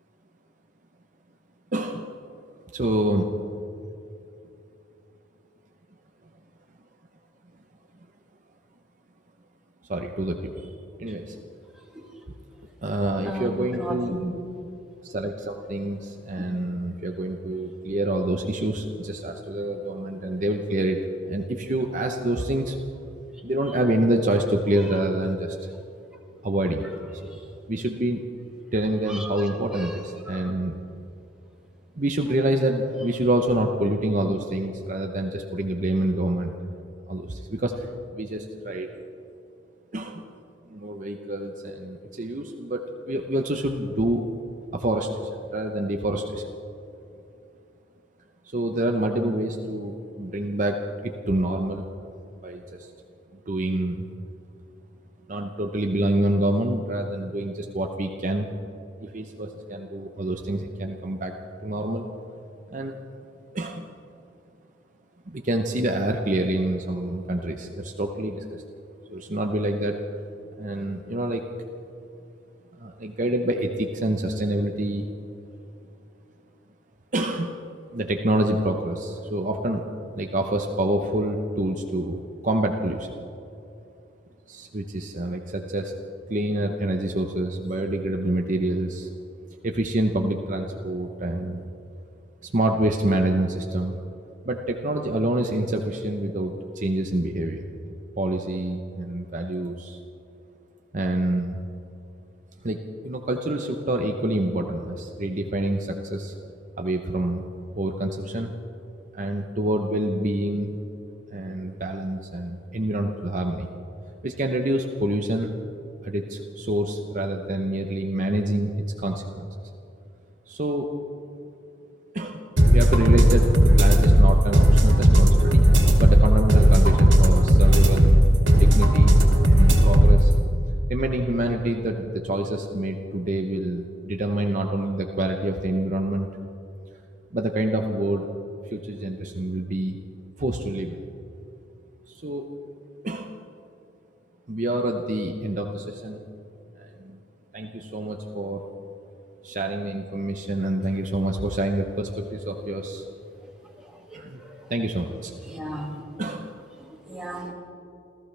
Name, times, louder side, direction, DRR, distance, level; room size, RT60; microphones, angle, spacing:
voice 1, 1.7-2.0 2.7-3.3 9.9-10.7 11.0-11.4 12.8-14.2 15.0-22.8 23.4-25.7 26.4-26.9 27.3-27.4 27.7-28.2 28.7-30.8 32.0-36.5 37.1-37.9 38.1-38.9 39.9-40.2 40.7-44.2 44.7-46.5 48.4-51.8 52.4-52.9 53.5-54.1 55.3-58.5 59.0-61.3 61.6-62.1 62.7-62.9 63.5-63.9 65.3-68.6 69.1-70.0 70.6-71.5 72.8-75.1 77.1-77.6 77.9-79.8 80.2-83.2 84.5-86.0 86.3-89.1 89.6-91.6 92.4-94.0 94.4-97.8 98.2-100.0 100.9-101.6 102.6-106.3 106.8-107.4 107.7-108.5 109.1-110.8 111.3-113.7 114.2-115.5 116.0-118.7 119.0-119.5 120.5-120.9 122.1-122.4 122.7-125.6 126.0-128.1 128.5-129.1 129.5-130.3 130.9-136.3 137.3-138.3 138.7-140.0 140.4-141.0 142.1-142.5 143.0-143.4 144.5-146.2 146.8-147.2 147.5-148.6 149.4-153.0 154.1-154.4 154.7-155.3 156.2-156.5, right 1 dB, 40° right, 3 dB, 0.8 m, -27 dB
voice 2, 13.8-14.2 16.4-16.5 27.3-27.5 29.1-30.0 30.3-30.5 153.8-154.7 155.4-156.0 156.8-157.5, right 1 dB, 5° right, -2 dB, 2.1 m, -37 dB
sound 1, 122.6-130.3, equal, 75° right, 2.4 m, -15 dB
28.0 x 15.0 x 3.4 m, 2.8 s
head